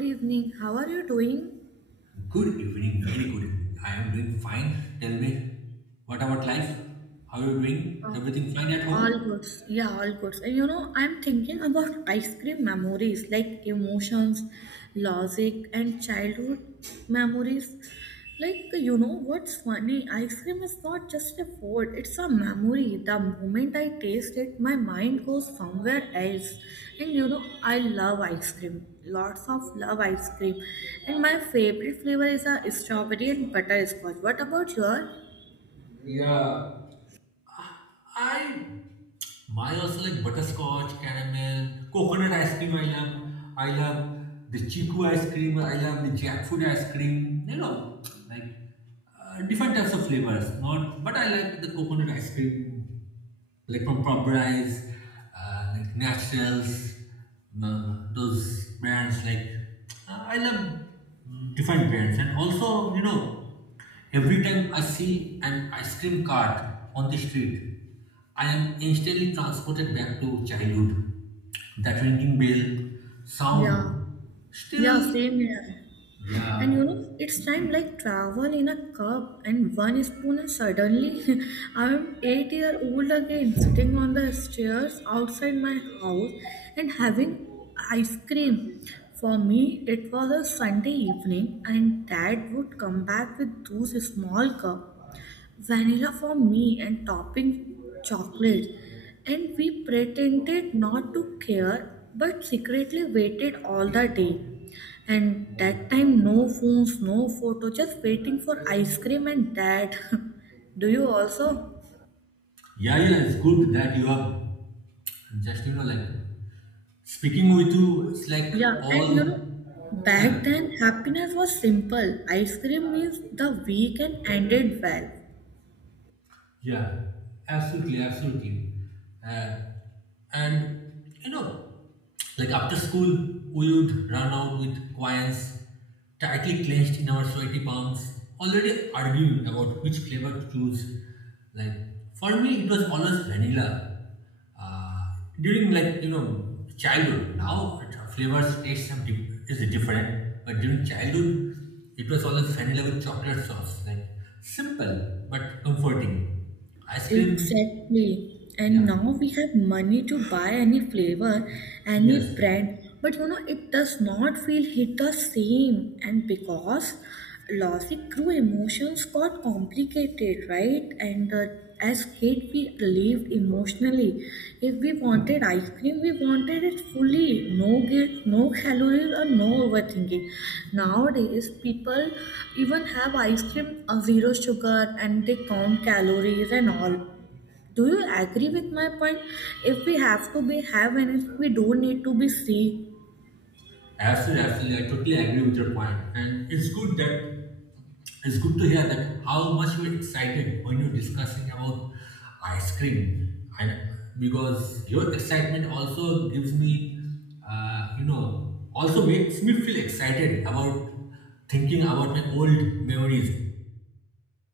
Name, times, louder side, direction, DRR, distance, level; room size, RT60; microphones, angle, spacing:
voice 1, 0.0-1.5 3.0-3.3 8.0-8.2 8.9-16.6 16.8-35.1 36.0-36.2 73.5-73.9 74.8-75.8 76.3-95.4 95.7-101.9 102.1-110.2 110.8-111.7 118.5-119.4 119.8-125.1 157.1-158.3 158.6-162.7 163.0-187.2 187.8-192.8 193.7-193.9, right 5 dB, 30° right, 13 dB, 0.6 m, -25 dB
voice 2, 2.3-3.5 3.8-5.3 6.1-6.7 7.3-7.8 8.1-9.1 36.1-36.6 37.5-37.7 38.1-38.6 39.5-41.7 41.9-43.2 43.6-44.0 44.5-47.8 48.3-48.4 49.2-52.8 53.7-54.7 55.3-56.8 57.6-57.8 58.1-58.5 58.8-59.4 60.1-60.7 61.3-63.2 64.1-66.5 66.9-67.5 68.4-70.9 71.8-72.7 73.3-73.7 74.5-75.1 76.2-76.8 82.2-82.3 112.8-114.3 115.3-116.0 117.2-118.5 118.8-119.3 120.2-120.3 126.6-126.8 127.5-128.6 129.2-129.5 130.3-130.7 131.2-131.5 132.4-133.2 133.5-134.7 135.0-135.4 136.2-138.0 138.4-140.7 141.6-141.7 142.2-143.7 144.6-145.0 145.4-146.4 146.8-147.7 148.0-149.1 149.5-150.1 150.5-151.4 152.0-153.9 154.5-155.0 155.3-156.2 156.9-157.5 158.7-158.9 162.0-162.2 194.0-197.2 198.2-199.0 199.3-201.7 202.4-203.0 203.5-203.7 204.2-204.6 204.9-206.9 207.5-208.3 208.7-210.8 211.5-213.3, right 2 dB, 85° right, 0 dB, 2.2 m, -25 dB
13.5 x 9.1 x 3.4 m, 0.92 s
wide cardioid pair, 70°, 34 cm